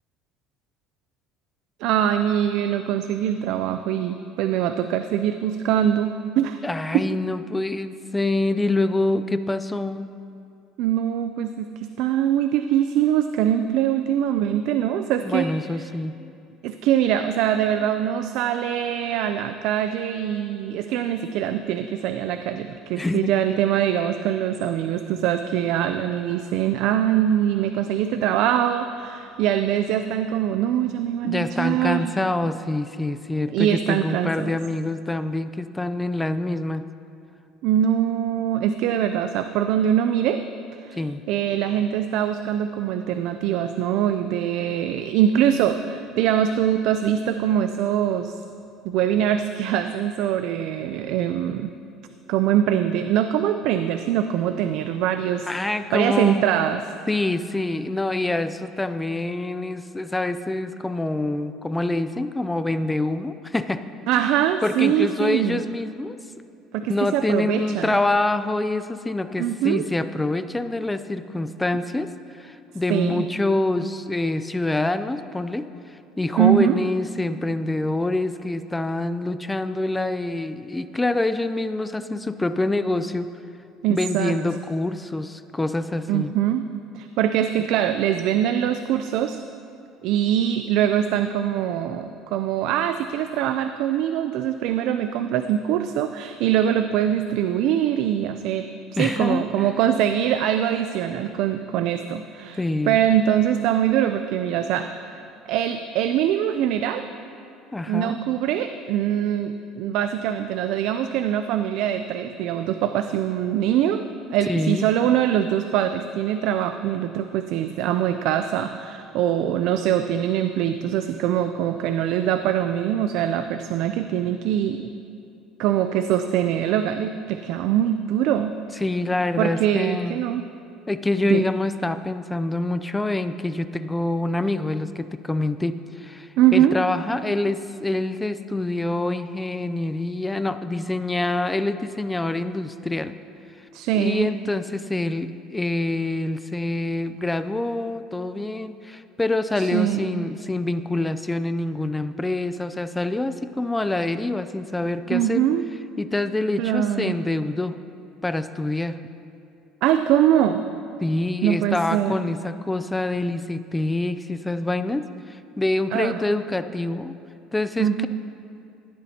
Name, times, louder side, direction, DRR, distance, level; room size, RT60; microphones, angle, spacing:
voice 1, 1.8-6.6 6.9-7.1 10.8-15.5 16.6-32.1 33.5-34.5 37.6-40.4 40.8-41.0 41.3-48.4 48.8-51.7 52.3-56.8 64.1-65.6 66.7-67.9 69.4-69.9 72.9-73.2 76.4-76.8 83.8-84.3 86.1-86.6 86.9-89.4 90.0-98.7 99.0-102.6 102.9-105.2 105.5-107.1 107.9-114.0 114.3-124.9 125.6-128.5 129.4-130.4 131.3-131.4 136.4-136.8 143.7-144.3 149.6-150.3 155.1-155.7 156.6-157.2 159.8-160.6 161.4-162.2 165.9-166.2 167.8-168.1, right 10 dB, 65° right, 9 dB, 0.3 m, -23 dB
voice 2, 6.6-10.1 15.2-16.2 23.0-23.3 31.2-36.8 40.9-41.2 55.5-56.4 57.1-63.8 64.1-64.3 64.6-66.2 66.9-83.3 83.9-86.3 99.0-99.7 102.5-103.0 107.7-108.2 114.4-114.9 128.8-130.2 130.9-143.2 143.9-155.4 156.0-157.8 158.2-159.0 161.0-167.2 167.5-168.1, left 2 dB, 10° left, 11 dB, 0.3 m, -26 dB
14.5 x 11.0 x 2.8 m, 2.6 s
cardioid pair, 140°, 0 cm